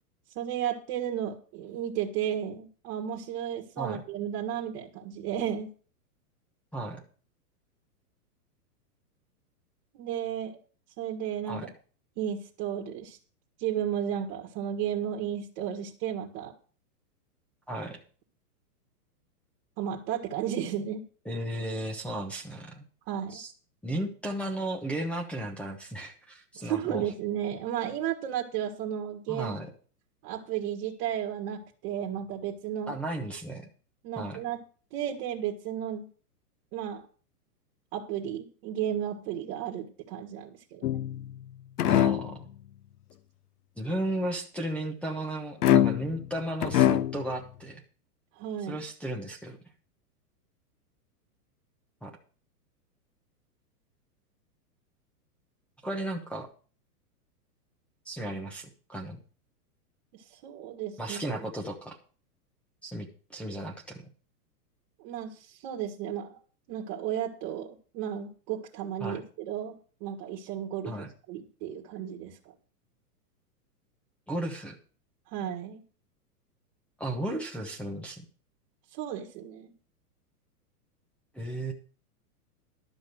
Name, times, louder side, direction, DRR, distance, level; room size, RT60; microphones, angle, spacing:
voice 1, 0.3-5.7 9.9-10.6 11.0-11.7 12.2-13.2 13.6-16.5 19.8-21.0 23.1-23.4 26.6-29.5 30.2-33.0 34.0-34.6 34.9-36.1 36.7-37.1 37.9-41.0 48.3-48.8 60.3-61.4 65.0-66.4 66.7-72.4 75.3-75.8 78.9-79.7, right 10 dB, 35° right, 1 dB, 1.6 m, -33 dB
voice 2, 17.7-18.0 21.2-22.8 23.3-23.5 23.8-27.1 29.3-29.7 32.9-33.7 34.2-34.4 41.8-42.5 43.8-47.8 48.7-49.6 52.0-52.1 55.8-56.5 58.0-59.2 61.0-62.0 62.8-64.0 69.0-69.2 70.8-71.1 74.3-74.8 77.0-78.2 81.3-81.7, right 1 dB, 5° left, -3 dB, 1.0 m, -34 dB
sound 1, 40.8-41.4 41.8-42.4 45.6-46.2 46.6-47.3, left 12 dB, 75° left, 0.8 m, -23 dB
12.0 x 5.2 x 7.8 m, 0.39 s
hypercardioid pair, 150°, 47 cm